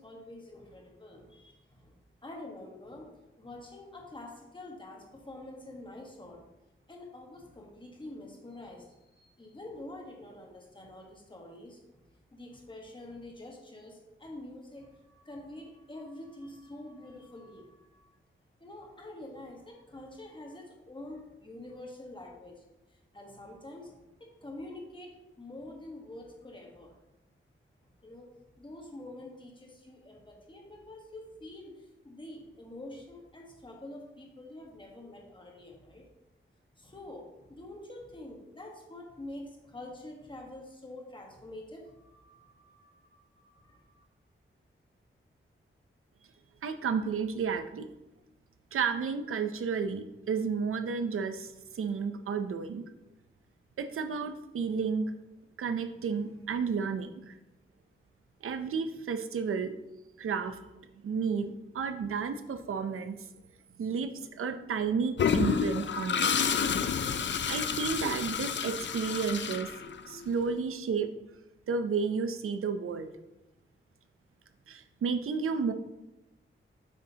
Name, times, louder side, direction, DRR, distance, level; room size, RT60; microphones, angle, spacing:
voice 1, 0.0-1.9 2.2-3.1 3.4-6.4 6.9-11.8 12.3-18.1 18.6-22.6 22.9-26.9 28.0-28.3 28.6-36.1 36.8-44.0, left 1 dB, 25° left, 0 dB, 1.4 m, -47 dB
voice 2, 46.6-47.9 48.7-52.8 53.8-55.1 55.6-57.3 58.4-59.8 60.2-60.6 61.0-63.2 63.8-66.3 67.5-69.7 70.1-71.1 71.7-73.1 74.7-75.7, right 5 dB, 85° right, 8 dB, 0.6 m, -32 dB
Toilet flush, 65.2-70.2, left 6 dB, 60° left, 0.5 m, -29 dB
8.1 x 6.1 x 2.8 m, 0.97 s
wide cardioid pair, 125°, 21 cm